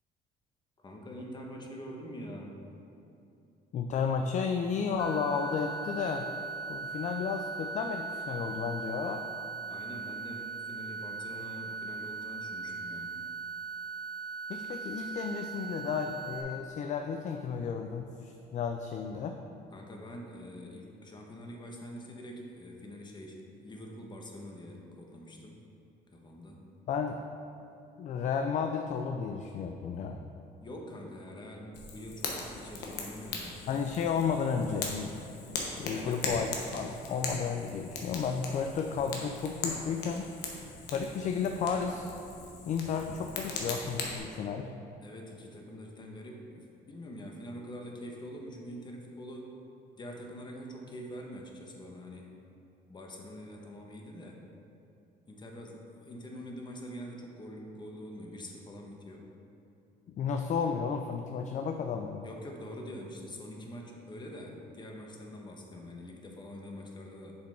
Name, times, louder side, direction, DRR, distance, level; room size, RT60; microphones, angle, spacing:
voice 1, 0.8-2.6 9.7-13.2 19.7-25.6 26.1-26.6 30.6-34.1 35.8-36.2 44.4-44.7 45.0-49.5 49.9-52.3 52.9-54.4 55.3-59.3 62.2-67.4, equal, 25° left, 0 dB, 1.1 m, -45 dB
voice 2, 3.7-6.3 6.7-9.2 14.5-19.4 26.9-27.2 28.0-30.2 33.7-35.2 35.8-36.5 36.7-40.3 40.9-42.1 42.7-44.7 60.2-62.3, left 6 dB, 45° left, 5 dB, 0.4 m, -32 dB
sound 1, 5.0-16.4, right 4 dB, ahead, 1.1 m, -39 dB
Fire, 31.7-44.2, left 4 dB, 90° left, 1.1 m, -40 dB
6.8 x 5.2 x 4.4 m, 2.7 s
cardioid pair, 110°, 17 cm